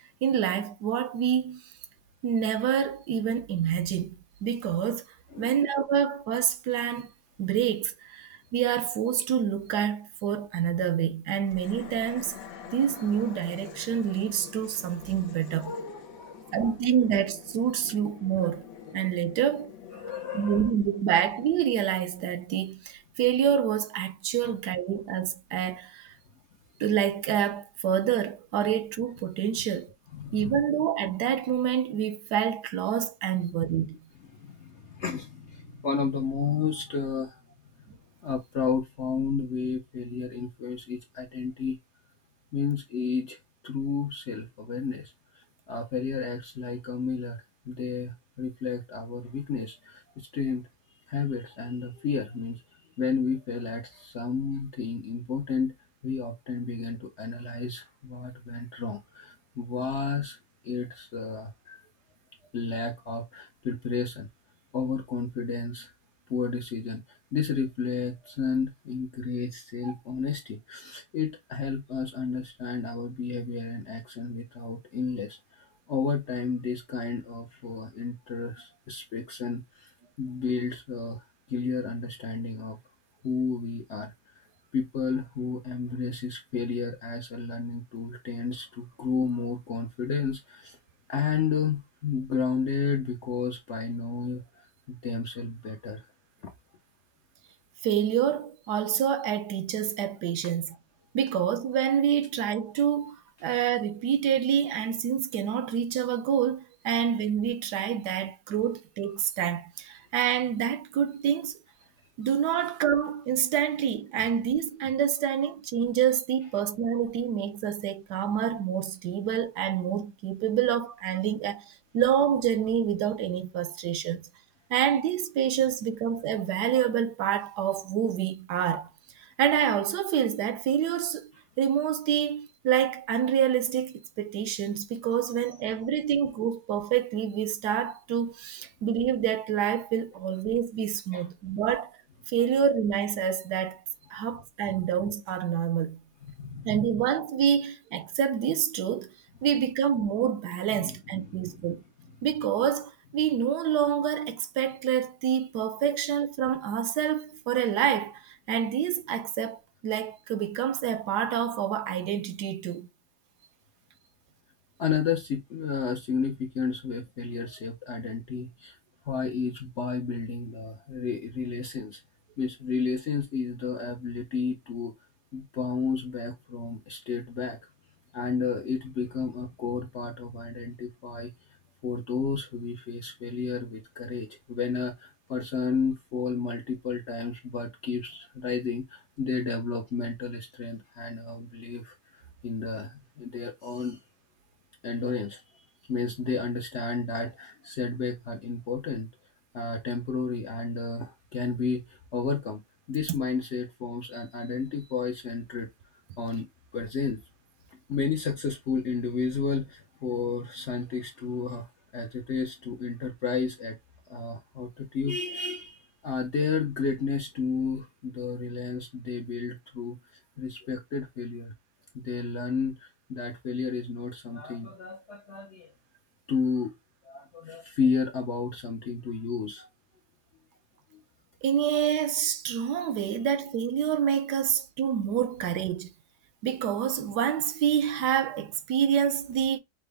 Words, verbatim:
in life what we never even imagine. Because when our first plan breaks, we are forced to look at for another way, and many times this new direction leads to something better, something that suits you more. And later, when we look back, we realize that the failure was actual guiding us a to like a further or a true potential, even though at that moment we felt lost and worried. One of the most uh, uh, profound way failure influences its identity means is through self-awareness. Uh, failure acts like a mirror. They reflect our weakness, strength, habits, and the fear. Means when we fail at something important, we often begin to analyze what went wrong. Was it uh, lack of preparation, overconfidence, poor decision? This reflection encourages self-honesty. It helps us understand our behavior and action without illness. Over time, this kind of uh, introspection builds a clear understanding of who we are. People who embraces failure as a learning tool tends to grow more confident and uh, grounded because by knowing themselves better. Failure also uh, teaches a patience, because when we try to uh, repeatedly and since cannot reach our goal, and when we try that growth takes time, and that good things do not come instantly, and this understanding changes the personality, makes us a calmer, more stable, and more capable of handling a long journey without any frustrations. And this patience becomes a valuable part of who we are. And I also feel that failures removes the like unrealistic expectations, because when everything goes perfectly, we start to believe that life will always be smooth. But failure reminds us that ups and downs are normal. And once we accept this truth, we become more balanced and peaceful, because we no longer expect like the perfection from ourselves for a life, and this accept like becomes a part of our identity too. Another sig- uh, significant way failure shaped identity is by building the re- relations. Means relations is the ability to bounce back from state back, and uh, it become a core part of identify for those who face failure with courage. When a person fall multiple times but keeps rising, they develop mental strength and a belief in the their own endurance. Means they understand that setbacks are important, uh, temporary, and uh, can be overcome. This mindset forms an identity centered on presence. Many successful individuals, for scientists to uh, athletes to enterprise at uh, altitude, uh, their greatness to the reliance they build through respected failure. They learn that failure is not something to fear about something to use. In a strong way, that failure make us to more courage, because once we have experienced the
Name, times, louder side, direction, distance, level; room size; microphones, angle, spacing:
voice 1, 0.2-1.6 2.2-4.1 4.4-5.0 5.4-7.1 7.4-12.4 12.7-15.7 16.5-18.7 18.9-19.7 20.3-26.1 26.8-29.9 30.3-34.0 97.8-100.7 101.1-111.5 112.2-124.2 124.7-128.9 129.4-131.3 131.6-141.9 142.3-143.8 144.1-146.0 146.6-149.1 149.4-151.8 152.2-159.6 159.8-162.9 231.4-235.9 236.4-239.6, right 9 dB, 75° right, 1.1 m, -27 dB
sound 1, 11.5-22.8, left 8 dB, 80° left, 1.4 m, -47 dB
voice 2, 15.5-16.7 19.9-20.7 24.4-24.5 30.1-30.6 34.3-37.4 38.2-41.8 42.5-43.4 43.6-50.7 51.1-55.7 56.0-60.4 60.6-61.9 62.5-64.3 64.7-65.9 66.3-82.8 83.2-84.3 84.7-90.8 91.1-96.1 96.4-96.5 116.5-116.6 141.1-141.2 144.1-144.2 146.4-146.7 149.4-149.5 150.7-150.9 151.2-151.6 164.8-168.8 169.0-172.0 172.4-174.9 175.3-177.7 178.1-194.0 194.8-199.1 199.5-202.6 202.9-205.7 206.2-206.5 206.7-207.2 207.9-213.8 214.1-221.5 221.9-225.7 226.3-226.7 227.0-229.7 230.9-231.0, left 5 dB, 65° left, 0.7 m, -32 dB
5.9 x 2.0 x 3.4 m
omnidirectional pair, 1.9 m